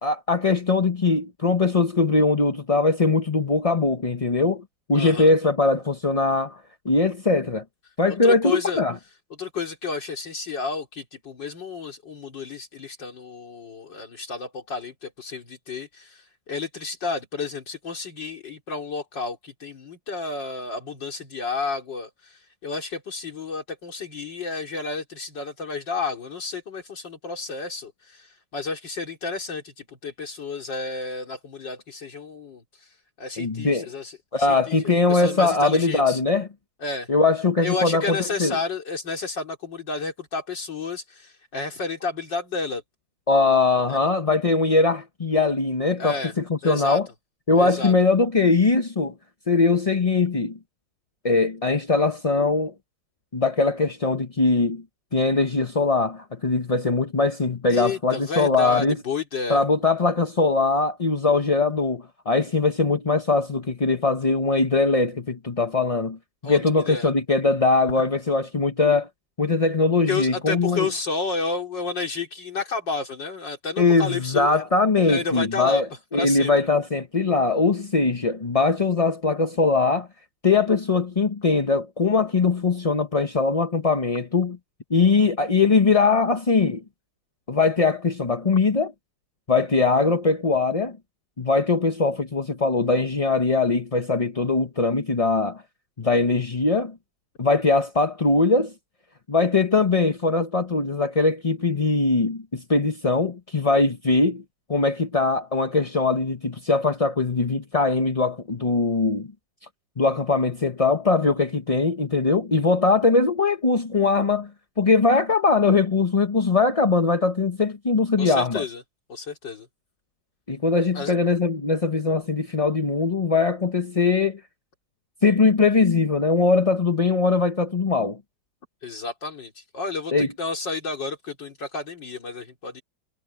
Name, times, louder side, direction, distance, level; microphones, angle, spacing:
voice 1, 0.0-4.6 4.9-6.6 6.8-7.6 8.0-9.0 33.4-33.9 34.3-36.5 37.1-38.5 43.3-47.1 47.5-49.1 49.5-50.6 51.2-52.7 53.3-54.8 55.1-59.0 59.5-66.2 66.4-69.1 69.4-70.9 73.8-75.9 76.1-80.1 80.4-84.6 84.9-86.8 87.5-88.9 89.5-91.0 91.4-95.6 96.0-96.9 97.4-98.7 99.3-104.4 104.7-109.3 110.0-114.5 114.8-118.6 120.5-124.4 125.2-128.2 130.1-130.3, left 3 dB, 30° left, 0.7 m, -21 dB
voice 2, 4.9-5.3 7.9-8.0 8.2-8.8 9.4-36.2 36.8-37.1 37.6-42.8 43.9-44.1 46.0-46.3 46.6-47.0 47.6-47.9 57.7-59.6 66.4-67.1 70.1-74.6 75.0-75.8 76.1-76.5 118.2-118.8 119.1-119.7 120.9-121.1 128.8-132.8, left 4 dB, 65° left, 3.9 m, -31 dB
omnidirectional pair, 2.1 m